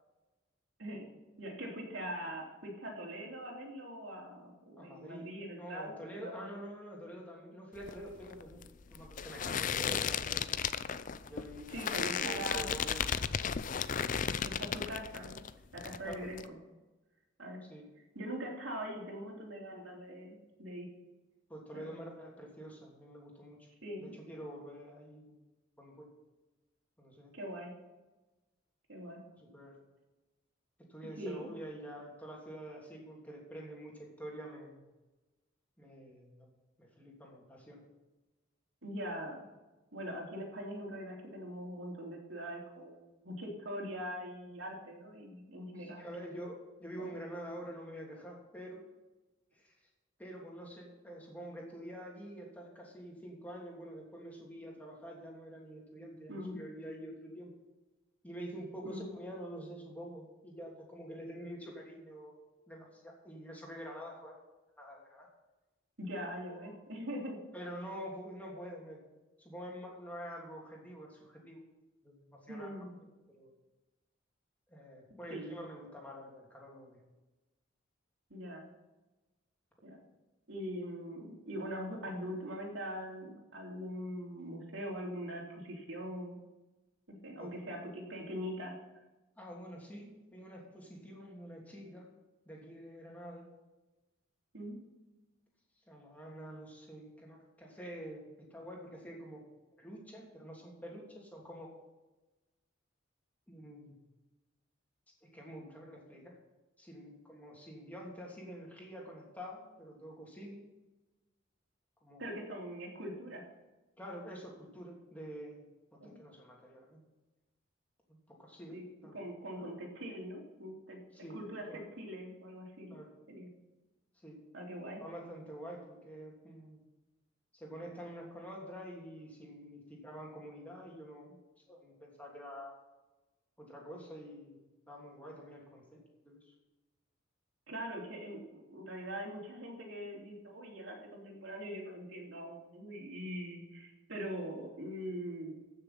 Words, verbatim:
Eh, ¿Y es que fuiste a, fuiste a Toledo a verlo o, a- o A en Madrid. Madrid, en el No, en Prado? Toledo. Ah, no, no, no, en Toledo también. No fui a Toledo, fui a Torremolinos. No me acuerdo. Se me escapó. Yo viví. Sí, fuiste a, fuiste a su casa, la casa del Claro, Greco. ¿Sabes? sí. Yo nunca he estado ahí, tengo un montón de ganas de, de ir. Pues Toledo es Pero mar- es preciosa, a mí me gustó mucho. De sí, hecho, quiero volver ahí cuando pueda, cuando sea. qué guay, qué guay. Súper. Estudié en Sí, Segovia y ya todas las ciudades así con- que desprenden mucha historia me, me, no, me flipa, me apasiona. ya. Bueno, aquí en España en realidad es que tenemos un montón de ciudades con mucha historia y arte, ¿no? Y en Sí, general. a ver, yo, yo vivo en Granada ahora, no me voy a quejar, pero, pero pues no sé, eh, supongo que estudié allí, estar casi cinco años, bueno, después me subí a trabajar, ya no era ni estudiante, ya me subí Mm, a vivir ahí otro tiempo. Y me hice un poco mm, segoviano, no sé, supongo, y ya pues como que le tengo mucho cariño, demasiado. Y eso que Granada, joder, Granada, es Granada. ya, ya ves. Pero, pero no, pu- no puedo, me, supongo que es ma- no es algo objetivo, es subjetivo, me emociona el Mm, cambio, pero eh, bueno, y el clima sí, me gusta más, la verdad, el calor lo odio. ya, ya. Y, mm, y bueno, ¿has ido últimamente a algún museo, alguna exposición? No sé, Pues, aunque sea peque- pequeñita. ah, bueno, sí, vi una exposición de una chica de aquí de Granada, Mm, se llama Ana, no sé qué más, que hace, está guay porque hace como peluches, pero no son peluches, son como, mm, es que es muy raro de explicar, Sim- como simbionte así de energía conectada, pero todo cosido, Pero que como, son esculturas. claro, eso es cultura, de, pues de que no sé el material, ¿no? Pues cosido, Sí, claro, con, con, con textil, ¿no? Un te- sí, esculturas claro, textiles o algo así claro, sería. sí. Ah, qué guay. Están bastante guay porque mm, se conectan unas con otras y significaban comunidad y yo no, ¿sabes? Pensaba que era otra cosa y estaba muy guay también el concepto y todo eso. Claro, es que en, en realidad hay mucha gente que dice, uy, el arte contemporáneo yo no lo entiendo aún, ¿no? Y, y- pero mm,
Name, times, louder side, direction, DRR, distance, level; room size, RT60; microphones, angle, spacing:
voice 1, 1.4-6.5 9.8-10.0 11.7-12.7 14.4-15.4 15.7-16.6 17.4-17.6 18.2-20.9 21.7-21.9 23.8-24.2 27.3-27.7 28.9-29.2 31.2-31.6 38.8-39.4 39.9-46.0 47.0-47.1 56.3-56.6 58.8-59.1 66.0-67.4 72.5-73.0 75.3-75.7 78.3-78.7 79.8-80.0 80.5-86.4 87.1-88.8 94.5-94.8 112.2-113.4 116.0-116.2 118.7-118.9 119.1-121.0 121.3-123.0 123.3-123.5 124.5-125.0 137.7-145.6, equal, 85° right, -1 dB, 3.5 m, -42 dB
voice 2, 4.8-8.6 8.9-10.6 11.2-13.0 16.0-16.3 17.7-17.9 21.5-23.7 24.0-25.3 25.8-26.1 27.0-27.3 29.4-29.8 30.8-34.8 35.8-36.5 36.8-37.8 45.8-48.8 49.5-49.7 50.2-57.5 58.2-62.4 62.7-64.4 64.8-65.3 66.5-66.7 67.5-69.0 69.4-71.6 72.0-72.7 73.3-73.5 74.7-77.0 87.4-87.5 89.4-92.1 92.4-93.5 95.9-99.4 99.8-101.7 103.5-104.0 105.2-106.4 106.8-110.6 112.0-112.3 114.0-115.7 115.9-117.0 118.1-118.8 119.0-119.2 121.1-121.4 121.7-121.9 122.9-123.1 124.2-124.4 125.0-126.8 127.5-131.4 131.7-132.7 133.6-134.6 134.9-136.0 136.2-136.5, equal, 10° left, -2 dB, 3.0 m, -47 dB
sound 1, 7.8-15.5 15.8-16.4, left 7 dB, 40° left, 0.5 m, -35 dB
15.0 x 6.7 x 5.8 m, 1.1 s
head